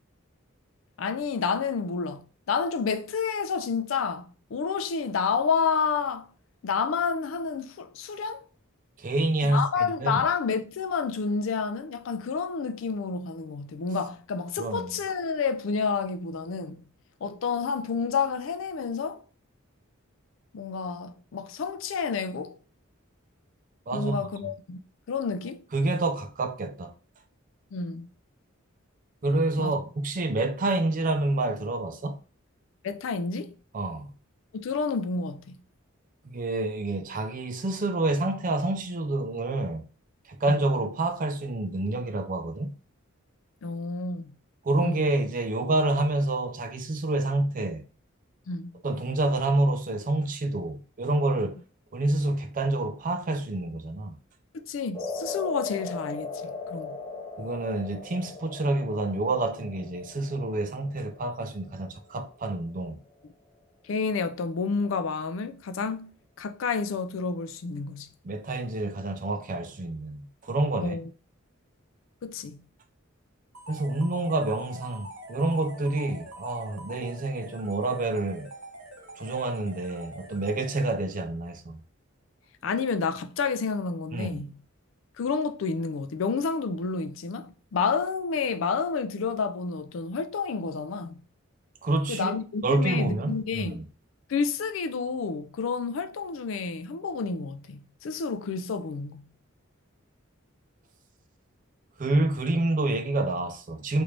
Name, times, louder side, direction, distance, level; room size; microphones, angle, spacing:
voice 1, 1.0-6.3 6.6-8.5 9.4-16.8 17.2-19.2 20.5-22.6 23.9-24.8 25.1-25.6 27.7-28.1 29.6-29.7 32.8-33.6 34.5-35.6 40.5-40.6 43.6-44.4 44.8-45.1 48.5-48.8 54.5-57.0 63.8-68.1 70.8-71.1 72.2-72.6 82.6-84.5 85.2-91.2 92.1-93.8 94.3-99.3, left 5 dB, 70° left, 0.4 m, -30 dB
voice 2, 9.0-10.2 14.6-15.0 23.9-24.2 25.7-26.9 29.2-32.2 33.7-34.1 36.3-39.9 40.3-42.8 44.7-47.8 48.8-51.6 51.9-54.2 57.4-63.0 68.3-71.0 73.7-78.5 79.2-81.8 84.1-84.5 91.8-92.4 92.6-93.8 102.0-104.0, right 2 dB, 40° right, 0.5 m, -28 dB
sound 1, 54.9-63.3, left 3 dB, 20° left, 0.7 m, -39 dB
sound 2, 73.5-81.3, right 1 dB, 90° right, 0.9 m, -45 dB
3.2 x 2.6 x 3.0 m
head